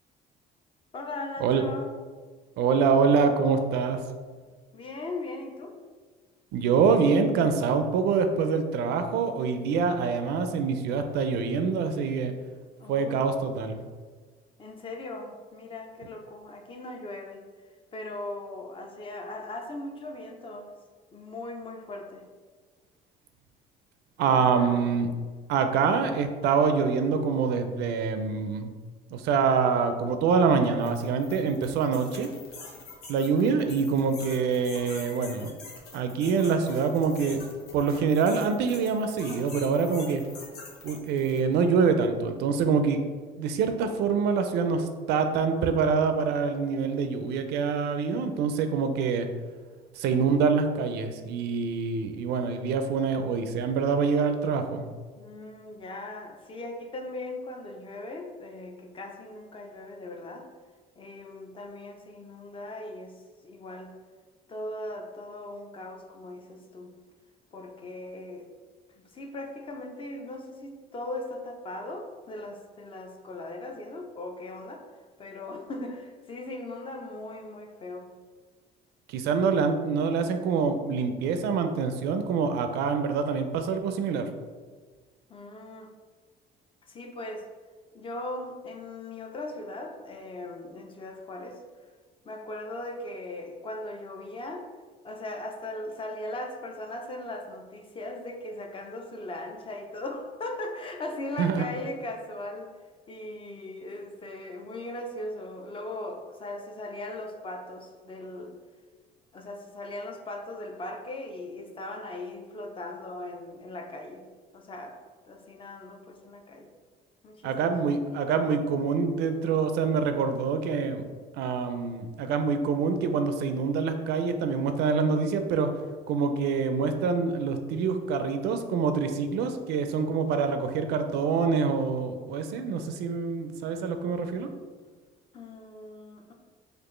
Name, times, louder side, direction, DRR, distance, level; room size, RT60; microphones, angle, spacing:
voice 1, 0.9-2.0 4.7-5.8 12.8-13.3 14.6-17.4 17.9-20.8 21.1-22.3 24.3-24.9 33.3-33.6 55.2-60.5 61.0-63.9 64.5-66.9 67.5-68.5 69.0-74.9 75.2-78.1 85.3-85.9 86.9-87.5 87.9-91.6 92.3-94.7 95.0-102.7 103.1-108.5 109.3-114.2 114.5-115.0 115.2-116.7 117.2-117.7 135.3-136.3, left 2 dB, 30° left, 3 dB, 0.5 m, -39 dB
voice 2, 2.6-4.0 6.5-12.3 12.9-13.8 24.2-25.1 25.5-28.7 29.1-32.3 33.1-35.5 35.9-37.4 37.7-40.2 40.8-43.0 43.4-49.3 50.0-54.9 79.1-84.3 101.4-101.7 117.4-121.0 121.3-125.7 126.1-134.5, right 5 dB, 80° right, 8 dB, 0.4 m, -25 dB
sound 1, 30.6-41.6, left 3 dB, 75° left, 0.8 m, -46 dB
4.2 x 2.5 x 3.1 m, 1.5 s
cardioid pair, 110°, 17 cm